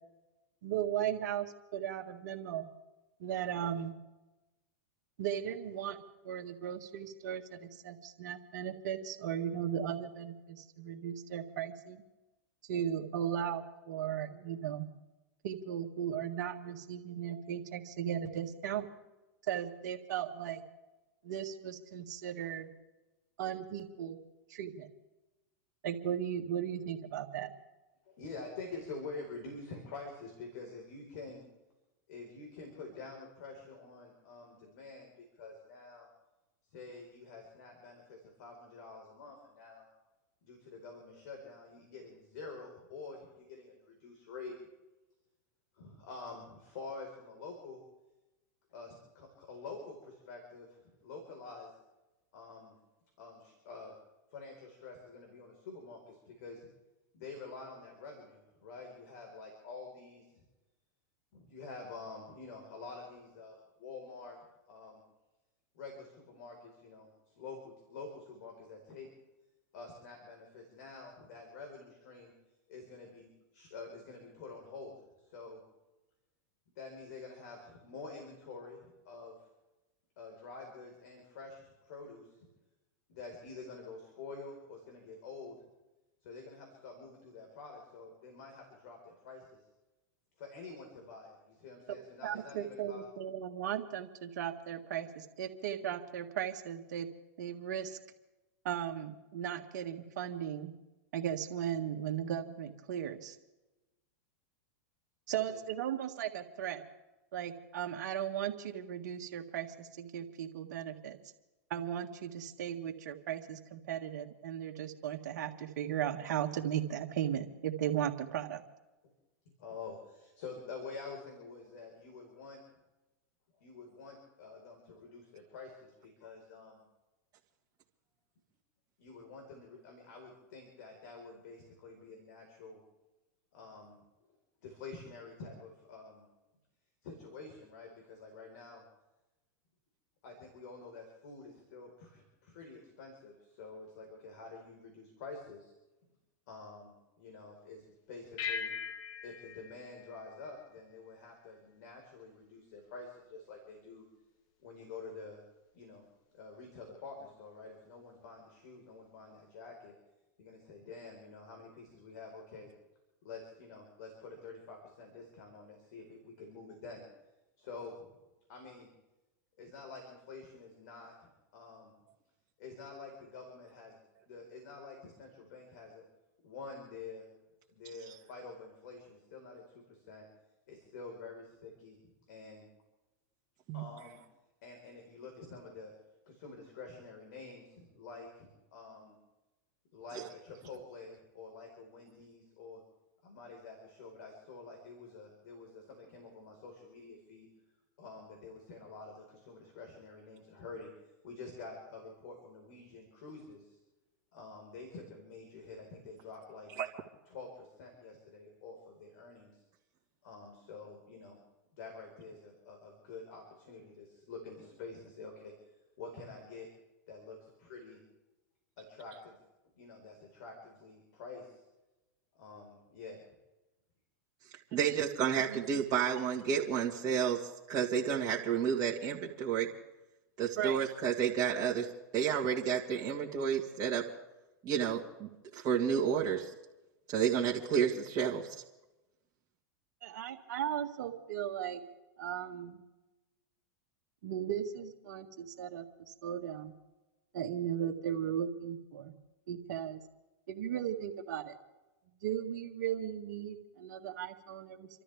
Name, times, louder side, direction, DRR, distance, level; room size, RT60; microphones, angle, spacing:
voice 1, 0.6-2.7 3.2-3.9 5.2-6.0 6.2-12.0 12.7-14.9 15.4-18.9 19.5-20.6 21.2-22.7 23.4-24.2 24.5-24.9 25.8-27.5 92.2-97.1 97.4-98.0 98.6-100.7 101.1-103.4 105.3-106.9 107.3-111.2 111.7-118.6 224.8-225.0 225.5-225.6 230.6-230.8 240.0-241.8 242.2-242.8 244.2-246.7 247.3-249.1 249.5-250.0 250.5-251.6 252.2-254.9, right 10 dB, 70° right, 3 dB, 1.8 m, -36 dB
voice 2, 28.1-31.4 32.1-36.1 36.7-39.9 40.4-44.6 45.7-47.8 48.7-51.7 52.3-52.8 53.2-53.9 54.3-56.7 57.1-60.3 61.3-64.4 64.7-65.0 65.7-69.1 69.7-72.3 72.7-75.6 76.7-79.4 80.2-82.4 83.1-85.6 86.2-89.6 90.4-93.0 105.3-105.6 119.0-119.1 119.6-122.6 123.6-126.8 129.0-132.8 133.5-134.0 134.6-136.3 137.0-138.8 140.2-145.7 146.5-148.7 149.2-154.1 154.6-155.4 155.7-156.0 156.3-159.9 160.4-162.7 163.2-167.0 167.6-168.1 168.5-168.9 169.6-171.9 172.6-174.0 174.3-176.0 176.4-177.3 177.7-180.3 180.7-182.0 182.3-182.6 183.7-184.2 184.6-185.9 186.3-189.2 189.9-192.8 193.2-197.5 198.0-200.9 201.2-203.8 204.3-206.7 207.3-209.6 210.2-211.4 211.7-215.5 216.0-216.7 217.1-218.0 218.8-219.4 219.7-221.6 222.3-223.2, left 4 dB, 70° left, 2 dB, 4.7 m, -48 dB
sound 1, 148.4-151.1, left 6 dB, 45° left, 1.4 m, -41 dB
voice 3, 224.7-229.7 230.4-234.1 234.6-236.5 237.1-238.5, right 8 dB, 40° right, -4 dB, 2.0 m, -31 dB
29.0 x 13.0 x 3.5 m, 1.0 s
hypercardioid pair, 115°, 10 cm